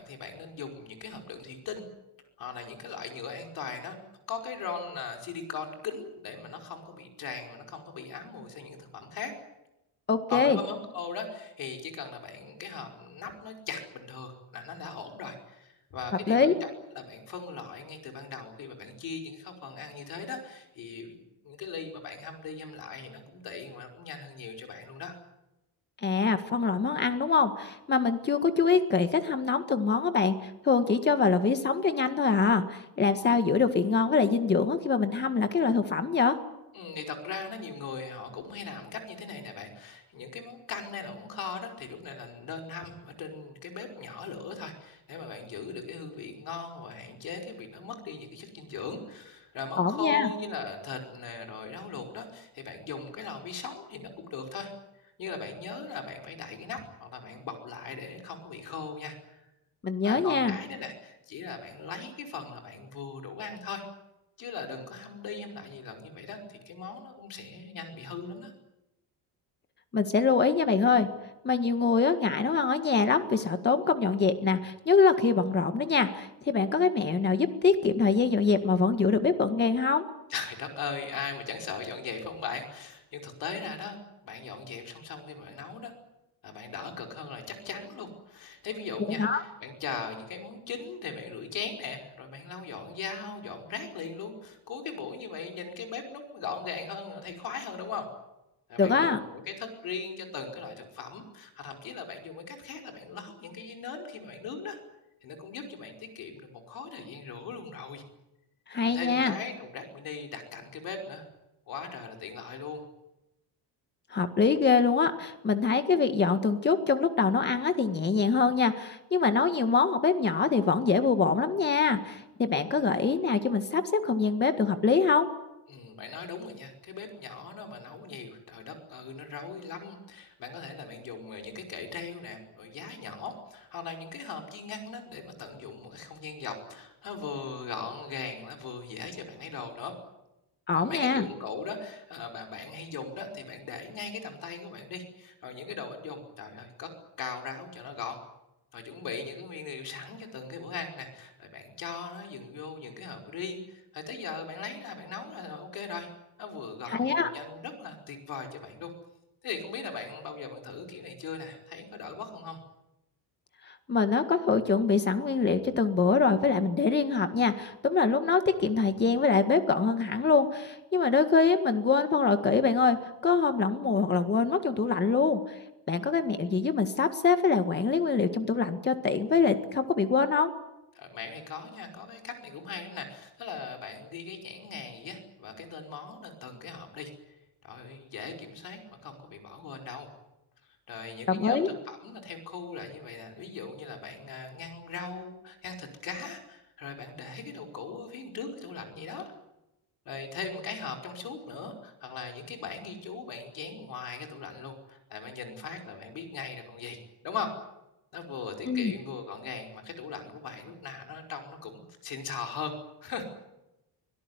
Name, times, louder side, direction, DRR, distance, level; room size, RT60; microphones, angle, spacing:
voice 1, 0.0-1.8 2.4-4.0 4.3-9.3 10.3-21.2 21.4-25.1 36.7-54.7 55.0-59.4 60.0-63.8 64.4-68.5 80.3-85.9 86.4-98.1 98.7-104.8 105.2-108.0 108.8-111.2 111.7-112.8 125.7-139.9 140.7-146.9 147.2-148.2 148.7-156.1 156.4-158.9 159.4-162.6 180.9-187.1 187.6-190.1 190.9-199.3 200.0-207.5 208.1-212.7 213.0-213.2, left 6 dB, 60° left, 3 dB, 5.1 m, -39 dB
voice 2, 10.1-10.6 16.3-16.5 26.0-36.4 49.8-50.3 59.8-60.6 69.9-71.1 71.4-80.1 89.2-89.4 98.8-99.2 108.7-109.3 114.1-125.3 140.7-141.2 156.9-157.3 163.7-173.0 173.2-175.4 175.9-180.5 191.3-191.7 208.7-208.9, left 5 dB, 25° left, 9 dB, 1.7 m, -24 dB
25.5 x 17.0 x 9.7 m, 0.93 s
cardioid pair, 175°, 41 cm